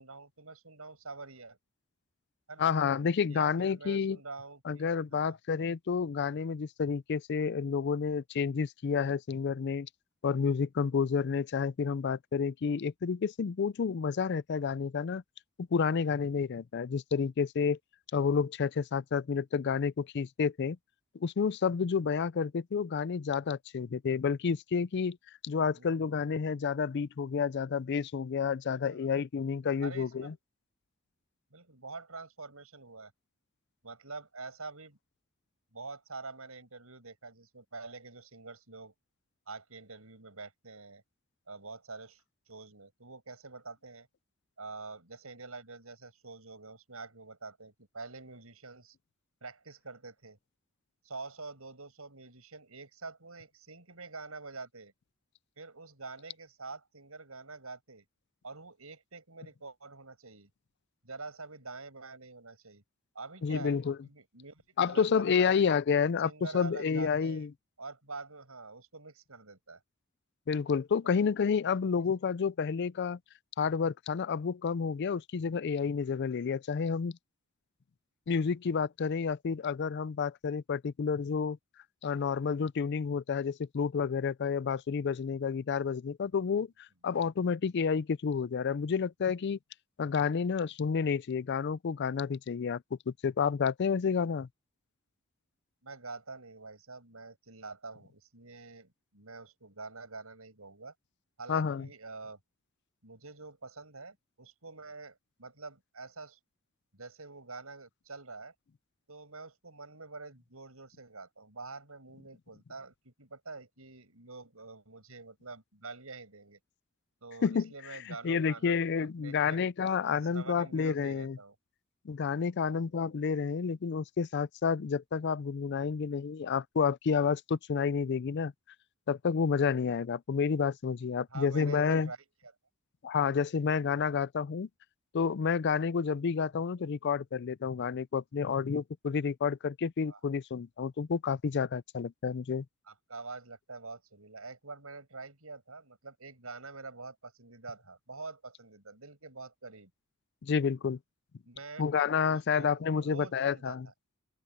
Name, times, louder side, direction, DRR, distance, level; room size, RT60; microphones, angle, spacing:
voice 1, 0.0-1.6 2.5-2.7 3.3-5.3 25.7-26.1 28.9-29.1 29.8-30.4 31.5-33.1 33.8-35.0 35.7-38.9 39.5-41.0 41.5-44.1 44.6-49.0 49.4-50.4 51.0-54.9 55.6-58.1 58.4-60.5 61.0-62.8 63.2-65.7 66.2-67.5 67.8-69.8 71.0-71.4 95.8-100.9 101.4-102.4 103.0-106.4 106.9-108.5 109.1-116.6 117.2-118.8 119.2-119.6 120.1-121.6 122.6-122.9 131.3-132.2 132.4-132.5 140.1-140.2 142.9-149.9 151.5-151.9 152.3-153.9, right 3 dB, 75° right, 6.8 m, -46 dB
voice 2, 2.6-4.2 4.7-9.9 10.2-15.2 15.6-17.8 18.1-20.8 21.2-25.2 25.4-30.3 63.4-64.0 64.8-67.5 70.5-73.2 73.6-77.2 78.3-81.6 82.0-86.7 87.0-89.6 90.0-94.5 101.5-101.9 117.4-117.7 118.2-121.4 122.1-128.5 129.1-132.1 133.0-134.7 135.1-142.6 150.4-151.0 151.8-153.9, left 6 dB, 50° left, 0.4 m, -30 dB
open air
head